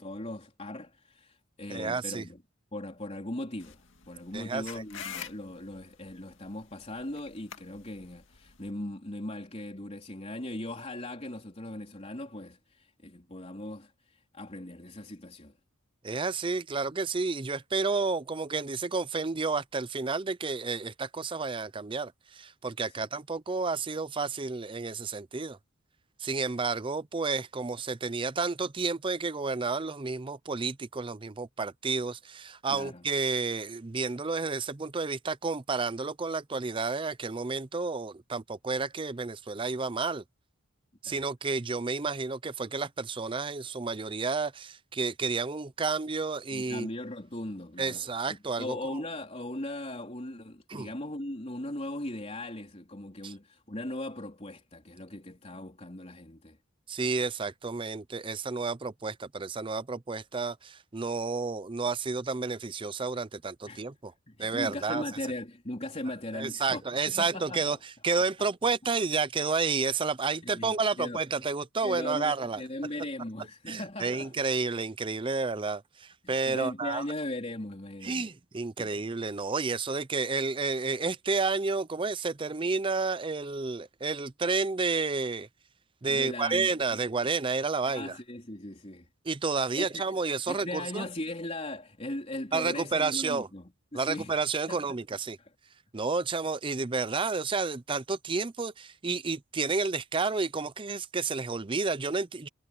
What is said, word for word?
todos los A R, Es eh, pero así, por, por algún motivo, por algún es motivo así. lo, lo- lo- eh, lo estamos pasando y creo que no hay, no hay mal que dure cien años y ojalá que nosotros los venezolanos pues eh, podamos aprender de esa situación. Es así, claro que sí. Y yo espero, como quien dice, con fe en Dios hasta el final de que eh, estas cosas vayan a cambiar, porque acá tampoco ha sido fácil en ese sentido. Sin embargo, pues como se tenía tanto tiempo de que gobernaban los mismos políticos, los mismos partidos, Claro, aunque viéndolo desde ese punto de vista, comparándolo con la actualidad en aquel momento, tampoco era que Venezuela iba mal, claro. sino que yo me imagino que fue que las personas en su mayoría que querían un cambio Un y cambio rotundo, claro. exacto, O, algo o como, una, o una, un, digamos, un- unos nuevos ideales, como que un- una nueva propuesta, que es lo que, que estaba buscando la gente. sí, exactamente, esa nueva propuesta, pero esa nueva propuesta no, no ha sido tan beneficiosa durante tanto tiempo, de Nunca se verdad. O sea, se- material, nunca se exacto, materializó. exacto, quedó, quedó en propuesta y ya quedó ahí. Esa la- ahí te pongo la Quedó, propuesta, ¿te gustó? Bueno, quedó en, ve- agárrala. quedó en veremos. Es increíble, increíble de verdad. Pero Veinte años de veremos, imagínate. increíble, ¿no? Y eso de que el, eh, eh, este año, ¿cómo es? Se termina el, el tren de, De de la, Guarena, de Guarena era la ah, vaina. sí, sí, sí, sí. Y todavía, Este, chamo, y esos este año recursos, sí es la, el, el la progreso recuperación, económico. la Sí. recuperación económica, sí. No, chamo, y de verdad, o sea, de tanto tiempo y, y tienen el descaro y cómo es que es que se les olvida. Yo no entiendo.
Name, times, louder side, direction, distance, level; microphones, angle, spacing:
voice 1, 0.0-2.4 2.7-15.6 22.9-23.1 32.7-33.0 41.0-41.2 46.5-56.6 63.7-63.9 64.3-66.8 67.1-67.6 68.4-68.5 70.4-71.2 71.8-74.3 76.2-78.3 78.8-78.9 86.1-87.0 87.9-89.1 89.8-90.2 90.5-94.3 94.7-95.0 95.4-95.5, left 1 dB, 30° left, 4.0 m, -39 dB
voice 2, 1.7-2.2 4.3-4.8 16.0-25.6 26.2-40.2 41.0-46.9 47.8-49.0 50.7-50.9 53.2-53.3 56.9-64.1 64.4-65.0 66.3-67.8 68.0-72.6 73.7-77.0 78.0-85.5 86.0-88.1 89.3-91.1 92.5-93.5 93.9-95.4 95.9-102.5, right 4 dB, 25° right, 0.5 m, -31 dB
sound 1, 3.6-8.7, left 8 dB, 60° left, 2.4 m, -46 dB
head